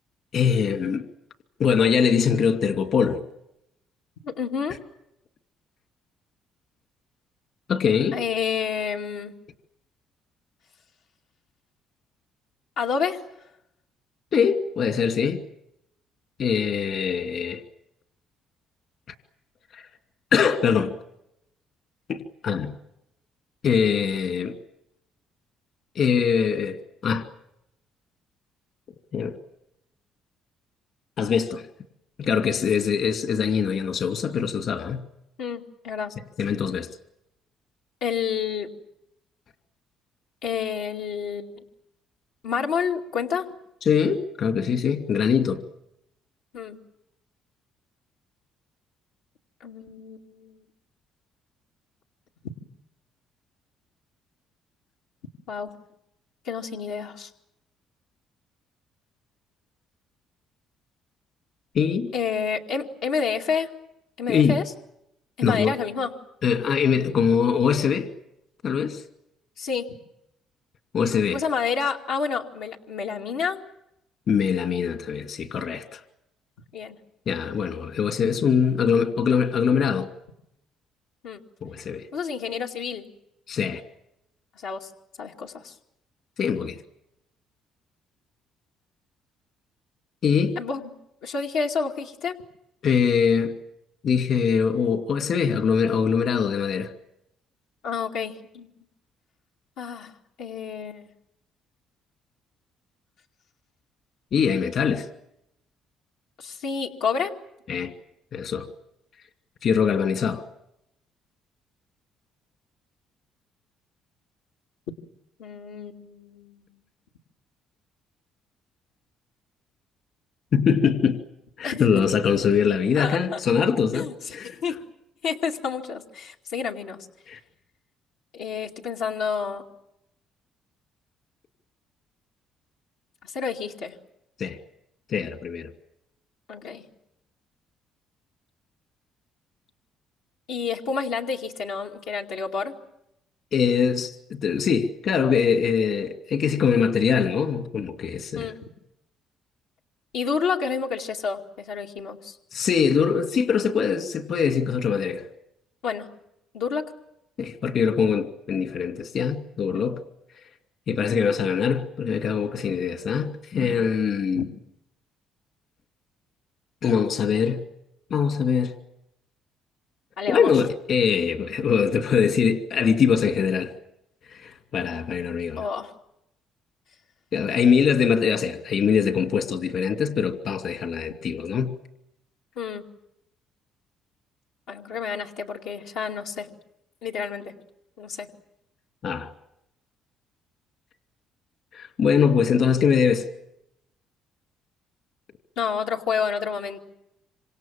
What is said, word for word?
Eh, bueno, allá le dicen creo tergopol. Ujú. Ok. Em, ¿adobe? Sí, puede ser, sí. Eh, perdón. Ah, no. Eh, eh, ah, eh, asbesto. Claro que es, es, es, es dañino, ya no se usa, pero se usaba, ¿eh? Mm, es verdad. Ce- Cemento asbesto. ¿El, el mármol cuenta? Sí, claro que sí, sí. Granito. Mm. Wow. Que no, sin ideas. Y, Eh, M- MDF. ¿MDF y es? ¿Es no, madera? ¿Es lo no. mismo? Eh, ah, M- como U S B, tal vez. Sí. Como esa U S B. madera. Ah, bueno, mela- melamina. Melamina también, sí, correcto. Bien. Ya, bueno, U S B es un aglome- aglome- aglomerado. Mm. U S B. Vos sos ingeniero civil. Sí, O sea, vos sabes cosas. sí, un poquito. Eh, Y ¿Vos, yo dije eso, ¿vos qué dijiste? eh, dije U- USB, aglomer- aglomerado de madera. Ah, ok. Ah, eh, Y hay metales. sí, ¿cobre? Eh, eso. Fierro galvanizado. Mm, Nos vamos a consumir la vida acá. Son hartos, ¿eh? sí, son muchos. Pensé que eran menos. Eh, estoy pensando. Acero dijiste. Sí, sí, era primero. Ok. Y espuma aislante dijiste, ¿no? Que era el telgopor. Es, te- sí, claro, que eh, hay que decir como el material, ¿no? Como que es. eh, Mm. Y Durlo, que es lo mismo que el yeso, eso lo dijimos. Sí, duro- sí, pero se puede, se puede decir que es otra materia. Bueno, Durlock. Sí, porque yo lo pongo en, en diferentes, ¿ya? Durlock. Y parece que me vas a ganar, porque me quedo un poco sin ideas, ¿ah? Em, vamos a ver, vamos a ver. Vale, Bueno, vamos. eh, bueno, te puedo decir aditivos en general para, para el hormigón. Oh. Hay miles de materiales, o sea, hay miles de compuestos diferentes, pero vamos a dejarla de aditivos, ¿no? Mm. Bueno, creo que me ganaste porque ya no sé. Literalmente. No sé. Ah, bueno, pues entonces, ¿qué me debes? No, otro juego en otro momento.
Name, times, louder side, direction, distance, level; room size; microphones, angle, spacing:
voice 1, 0.3-1.0 1.6-3.2 7.7-8.2 14.3-15.4 16.4-17.6 19.7-19.9 20.3-20.9 22.1-22.7 23.6-24.6 25.9-27.3 29.1-29.4 31.2-31.7 32.2-35.0 36.4-36.9 43.8-45.6 61.7-62.1 64.3-64.6 65.4-65.7 66.4-68.1 68.6-69.0 70.9-71.4 74.3-76.0 77.3-80.1 81.6-82.0 83.5-83.8 86.4-86.8 90.2-90.6 92.8-93.6 94.0-96.9 104.3-105.1 107.7-107.9 108.3-108.7 109.6-110.4 120.5-121.2 121.6-124.6 127.3-127.4 134.4-134.6 135.1-135.7 143.5-148.5 152.5-155.3 157.4-160.0 160.9-164.5 166.8-167.7 168.1-168.7 170.3-173.7 174.3-175.6 177.3-181.8 189.0-189.3 191.7-193.2, left 6 dB, 60° left, 2.6 m, -23 dB
voice 2, 4.2-4.8 8.1-9.3 12.8-13.2 35.4-36.1 38.0-38.7 40.4-41.6 42.4-43.5 46.5-46.8 49.6-50.6 55.5-55.7 56.4-57.3 62.1-63.7 64.2-64.7 65.4-66.1 69.6-69.9 71.3-73.6 76.7-77.0 81.2-81.4 82.1-83.1 84.6-84.9 85.2-85.7 90.6-90.9 91.2-92.4 97.8-98.7 99.8-100.1 100.4-101.1 106.4-107.3 115.4-116.7 121.6-122.0 123.0-123.4 123.9-124.8 125.2-127.1 128.3-129.6 133.2-133.9 136.5-136.8 140.5-142.7 148.3-148.7 150.1-152.4 155.8-156.1 156.5-156.9 159.7-159.9 164.3-164.4 170.2-170.5 175.6-175.9 182.6-182.8 184.7-186.5 187.0-187.5 188.0-188.3 195.6-196.8, left 6 dB, 90° left, 2.4 m, -29 dB
27.0 x 26.0 x 7.5 m
cardioid pair, 95°, 0 cm